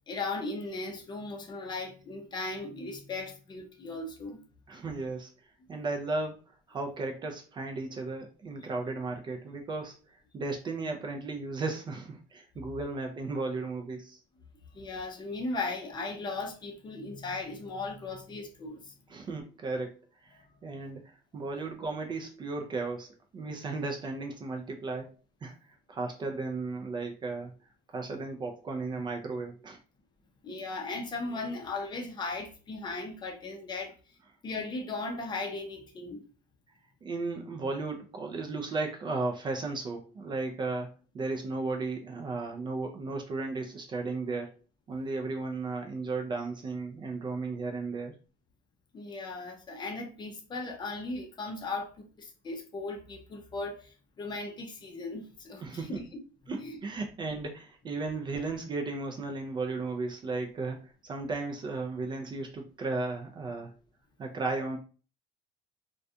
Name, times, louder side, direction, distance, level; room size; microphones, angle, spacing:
voice 1, 0.1-4.4 14.7-18.9 20.3-20.4 30.4-33.9 34.4-36.2 48.9-56.2 56.6-56.8, left 3 dB, 25° left, 0.5 m, -37 dB
voice 2, 4.7-5.3 5.7-14.2 19.1-19.9 20.2-25.1 25.4-27.5 27.9-29.8 37.0-44.6 44.9-48.2 55.6-56.0 56.5-63.7 64.2-64.8, right 3 dB, 25° right, 0.4 m, -35 dB
2.4 x 2.2 x 2.6 m
cardioid pair, 135°, 17 cm